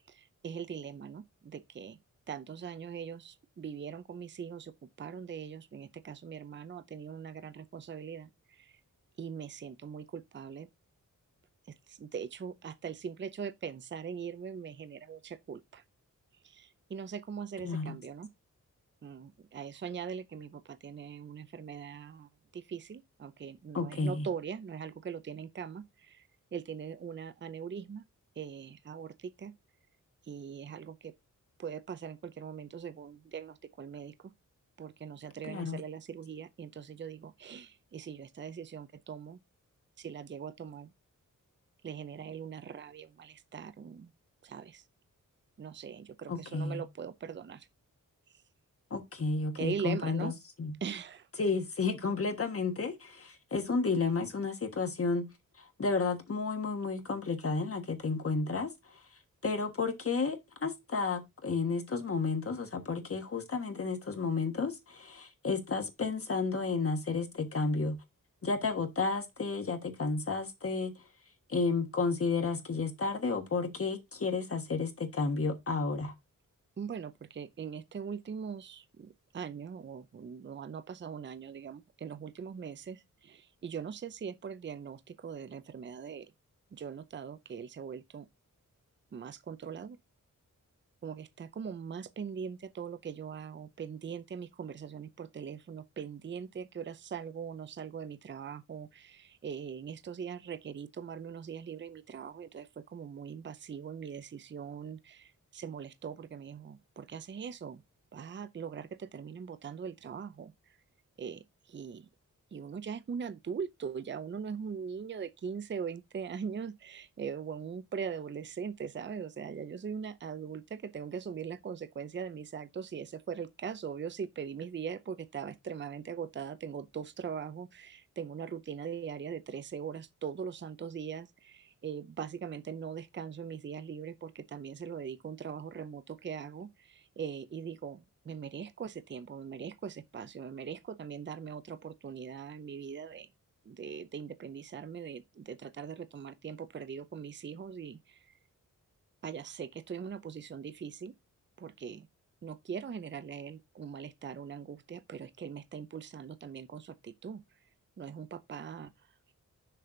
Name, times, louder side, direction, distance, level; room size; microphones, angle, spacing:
voice 1, 0.1-2.0 2.3-8.8 9.2-10.7 11.7-15.8 16.4-18.3 19.0-28.0 28.4-29.5 30.2-31.1 31.6-34.3 34.8-39.4 40.0-40.9 41.8-44.1 44.4-44.8 45.6-47.7 49.6-50.3 50.8-51.3 76.8-86.3 86.7-88.3 89.1-90.0 91.0-107.8 108.1-110.5 111.2-112.1 112.5-143.3 143.7-148.3 149.2-151.1 151.6-152.1 152.4-157.4 158.0-158.9, right 7 dB, 35° right, 0.5 m, -41 dB
voice 2, 17.6-18.0 23.7-24.3 35.4-35.8 46.3-46.8 48.9-50.3 50.6-50.7 51.4-55.3 55.6-59.0 59.4-68.0 68.4-71.0 71.5-76.1, left 4 dB, 45° left, 1.3 m, -32 dB
6.7 x 6.1 x 3.8 m
wide cardioid pair, 160°, 33 cm